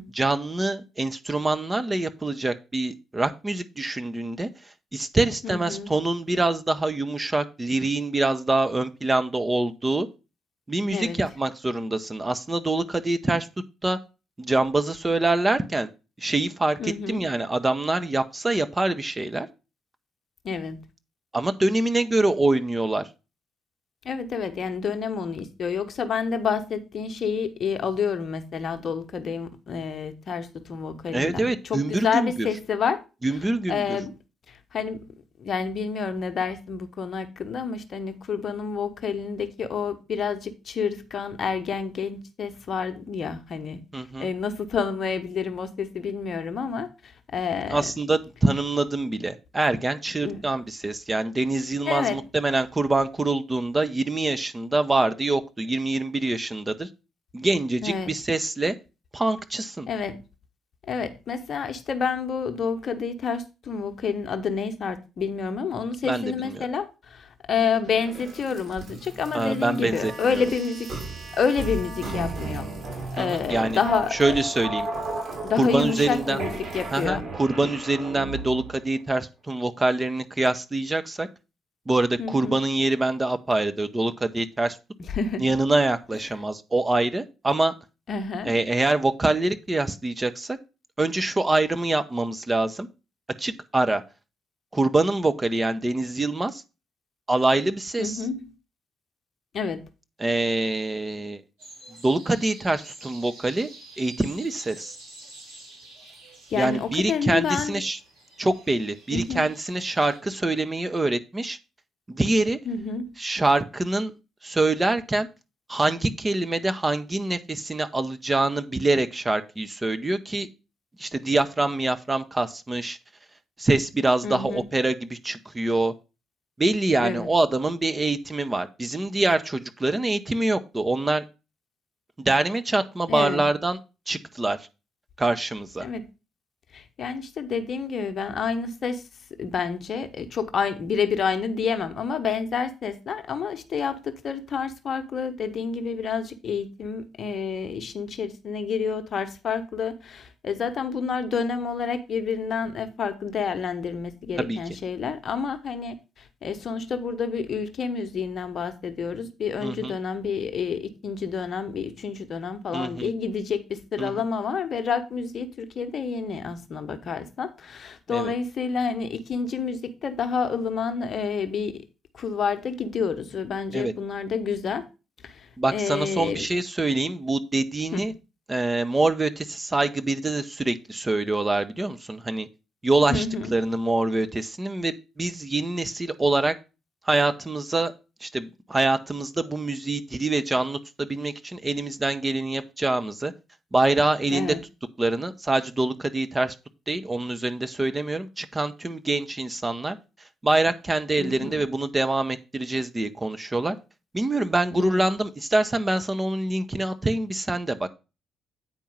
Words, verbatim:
canlı enstrümanlarla yapılacak bir rock müzik düşündüğünde ister Hı istemez hı. tonun biraz daha yumuşak, liriğin biraz daha ön planda olduğu bir müzik Evet. yapmak zorundasın. Aslında Dolu Kadehi Ters Tut'ta Cambaz'ı söylerlerken şeyi fark Hı ettim, hı. yani adamlar yapsa yapar bir şeyler Evet. ama dönemine göre oynuyorlar. Evet evet yani dönem onu istiyor. Yoksa ben de bahsettiğin şeyi e, alıyorum mesela Dolu Kadehi e, Ters Tut'un Evet vokalinden. evet, Çok gümbür güzel bir gümbür. sesi var. Gümbür E, gümbür. Hani yani bilmiyorum ne dersin bu konu hakkında ama işte hani Kurban'ın vokalindeki o birazcık çığırtkan ergen genç ses vardı ya hani Hı hı. e, nasıl tanımlayabilirim o sesi bilmiyorum ama e, Aslında tanımladım bile. Ergen, çığırtkan bir ses. Yani Deniz Yılmaz evet muhtemelen Kurban kurulduğunda yirmi yaşında vardı, yoktu. yirmi yirmi bir yaşındadır. Gencecik bir evet sesle punkçısın. evet. Evet mesela işte ben bu Dolu Kadehi Ters Tutun vokalin adı neyse artık bilmiyorum ama onun Ben de sesini bilmiyorum. mesela e, benzetiyorum azıcık ama Aa, dediğin Ben gibi öyle benzetmiyorum. bir müzik öyle bir müzik yapmıyor. Hı hı. E, Yani daha şöyle söyleyeyim. daha Kurban yumuşak bir üzerinden müzik hı hı, yapıyor. Kurban üzerinden ve Dolu Kadehi Ters Tutun vokallerini kıyaslayacaksak, bu arada Hı hı. Kurban'ın yeri bende apayrıdır. Dolu Kadehi Ters Tut yanına yaklaşamaz. O ayrı. Ama e, Aha, eğer vokalleri kıyaslayacaksak önce şu ayrımı yapmamız lazım. Açık ara. Kurban'ın vokali yani Deniz Yılmaz alaylı bir Hı hı. ses. Evet. Ee, Dolu Kadehi Ters Tutun vokali eğitimli bir ses. Yani Yani o biri kadarını kendisine ben ş- çok belli. Hı Biri hı. kendisine şarkı söylemeyi öğretmiş. Diğeri Hı hı. şarkının söylerken hangi kelimede hangi nefesini alacağını bilerek şarkıyı söylüyor ki işte diyafram miyafram kasmış. Ses biraz Hı daha hı. opera gibi çıkıyor. Belli yani, Evet. o adamın bir eğitimi var. Bizim diğer çocukların eğitimi yoktu. Onlar derme çatma Evet. barlardan çıktılar karşımıza. Evet. Yani işte dediğim gibi ben aynı ses bence e, çok aynı, birebir aynı diyemem ama benzer sesler ama işte yaptıkları tarz farklı. Dediğin gibi birazcık eğitim e, işin içerisine giriyor. Tarz farklı. E, zaten bunlar dönem olarak birbirinden e, farklı değerlendirilmesi Tabii gereken ki. şeyler. Ama hani e, sonuçta burada bir ülke müziğinden bahsediyoruz. Bir Hı önce hı, dönem, bir e, ikinci dönem, bir üçüncü dönem hı falan hı, diye gidecek bir hı hı. sıralama var ve rock müziği Türkiye'de yeni aslına bakarsan. Evet. Dolayısıyla hani ikinci müzikte daha ılıman e, bir kulvarda gidiyoruz ve bence Evet. bunlar da güzel. Bak sana son bir E, şey söyleyeyim. Bu hı, dediğini e, Mor ve Ötesi Saygı birde de sürekli söylüyorlar, biliyor musun? Hani yol hı hı, açtıklarını Mor ve Ötesi'nin ve biz yeni nesil olarak hayatımıza işte hayatımızda bu müziği diri ve canlı tutabilmek için elimizden geleni yapacağımızı, bayrağı elinde evet. tuttuklarını, sadece Dolu Kadehi Ters Tut değil, onun üzerinde söylemiyorum. Çıkan tüm genç insanlar bayrak kendi Hı hı. ellerinde ve bunu devam ettireceğiz diye konuşuyorlar. Bilmiyorum, ben Evet. gururlandım. İstersen ben sana onun linkini atayım, bir sen de bak.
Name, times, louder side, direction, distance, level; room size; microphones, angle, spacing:
voice 1, 0.1-4.5 4.9-10.1 10.7-13.5 13.8-14.0 14.4-15.9 16.2-19.5 21.3-23.1 31.1-32.5 33.2-34.0 43.9-44.3 47.7-56.9 57.3-58.8 59.1-59.9 66.0-66.5 69.3-70.4 73.2-73.8 74.1-74.9 75.6-76.4 76.9-81.3 81.9-84.8 85.4-87.7 88.5-90.6 91.0-92.9 93.4-94.0 94.7-96.6 97.3-98.2 100.2-101.4 102.0-103.7 104.0-105.0 106.6-108.0 108.4-111.6 112.1-112.6 113.2-114.2 114.4-115.3 115.7-120.5 121.0-123.0 123.6-125.9 126.6-131.2 132.2-133.8 134.1-134.6 135.2-135.9 154.4-154.6 159.6-159.9 162.7-163.1 164.0-164.1 168.1-168.3 173.7-173.9 175.6-178.1 178.5-182.5 182.8-183.3 183.5-186.5 187.1-187.9 188.2-193.3 193.7-194.5 195.0-196.5 196.9-200.0 200.4-203.7 204.1-207.9, right 2 dB, 20° right, 0.8 m, -25 dB
voice 2, 5.4-5.9 10.9-11.2 16.8-17.2 20.4-20.8 24.0-33.0 33.7-34.1 34.5-35.0 35.4-43.8 44.2-47.8 50.2-50.4 51.9-52.2 57.8-58.1 59.9-60.2 60.8-70.9 71.4-72.7 73.1-74.2 75.4-77.2 77.6-77.7 82.2-82.6 85.0-85.4 88.1-88.5 98.0-98.5 99.5-99.9 106.5-107.8 109.1-109.5 112.7-113.1 124.2-124.7 127.0-127.3 133.1-133.5 135.8-136.1 136.7-139.0 139.4-171.8 172.1-174.8 175.2-176.5 177.9-178.1 183.1-183.5 194.3-194.6 201.2-201.6 204.7-205.1, left 6 dB, 45° left, 1.0 m, -29 dB
sound 1, 67.5-78.8, right 2 dB, 55° right, 3.4 m, -34 dB
sound 2, 101.6-110.2, right 2 dB, 80° right, 5.3 m, -48 dB
8.8 x 4.6 x 5.3 m
figure-of-eight pair, 40°, 0 cm